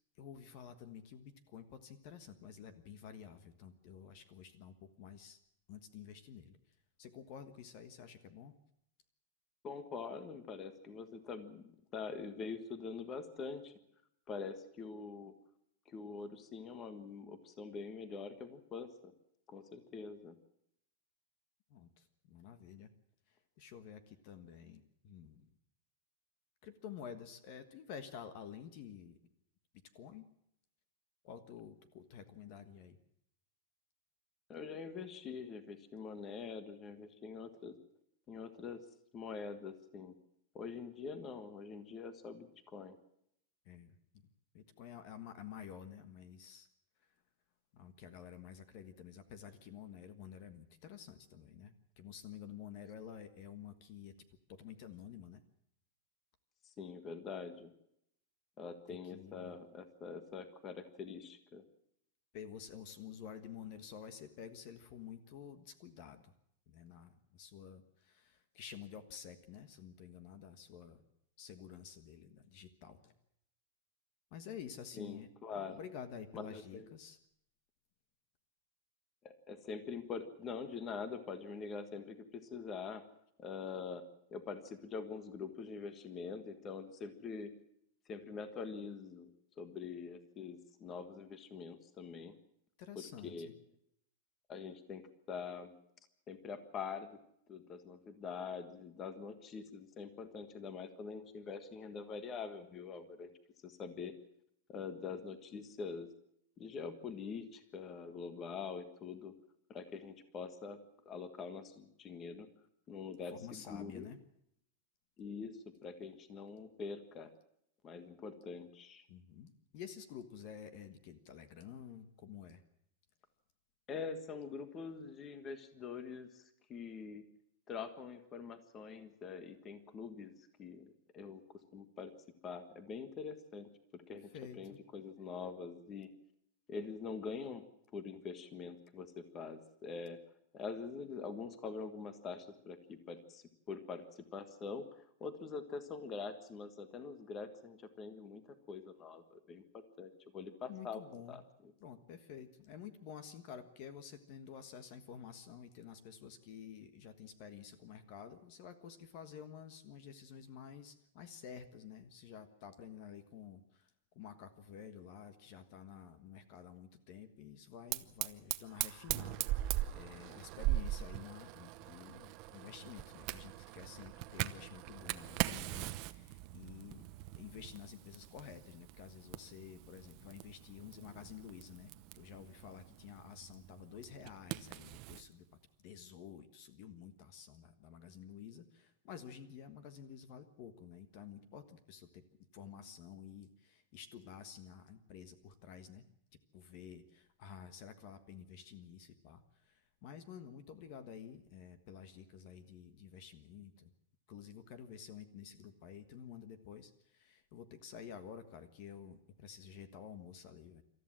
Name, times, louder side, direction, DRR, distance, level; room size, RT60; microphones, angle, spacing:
voice 1, 0.2-5.4 5.7-6.6 7.0-8.5 21.7-22.9 23.3-25.4 26.6-29.2 29.9-30.3 31.2-33.0 43.6-44.3 44.5-46.7 47.7-54.1 54.5-55.4 58.9-59.5 62.3-66.3 66.7-71.0 71.4-73.1 74.3-77.2 92.8-93.5 113.3-114.2 119.1-122.6 134.1-134.8 150.7-151.4 151.8-163.9 164.1-177.1 177.4-192.2 192.5-196.0 196.5-203.9 204.3-210.8, left 8 dB, 40° left, 11 dB, 1.4 m, -51 dB
voice 2, 9.6-13.7 14.3-15.3 15.9-19.1 19.5-20.4 34.5-37.7 38.3-38.8 39.1-40.1 40.5-42.9 56.6-57.7 58.6-61.6 75.0-75.8 76.3-76.9 79.2-83.0 83.4-84.0 84.3-87.5 88.1-89.3 89.6-92.3 92.9-93.5 94.5-95.7 96.3-97.2 97.5-103.3 103.6-104.1 104.7-106.1 106.6-109.3 109.7-110.8 111.0-112.5 112.9-114.1 115.2-117.3 117.8-119.0 123.9-126.4 126.7-127.2 127.7-131.4 131.7-132.1 132.4-134.3 134.6-136.1 136.7-137.6 137.9-140.2 140.5-144.0 144.3-148.4 148.7-151.0 151.3-151.7, left 5 dB, 20° left, 10 dB, 1.5 m, -45 dB
Fire, 167.9-185.2, right 15 dB, 35° right, 0.8 m, -41 dB
27.0 x 14.0 x 7.5 m, 0.75 s
supercardioid pair, 170°, 0 cm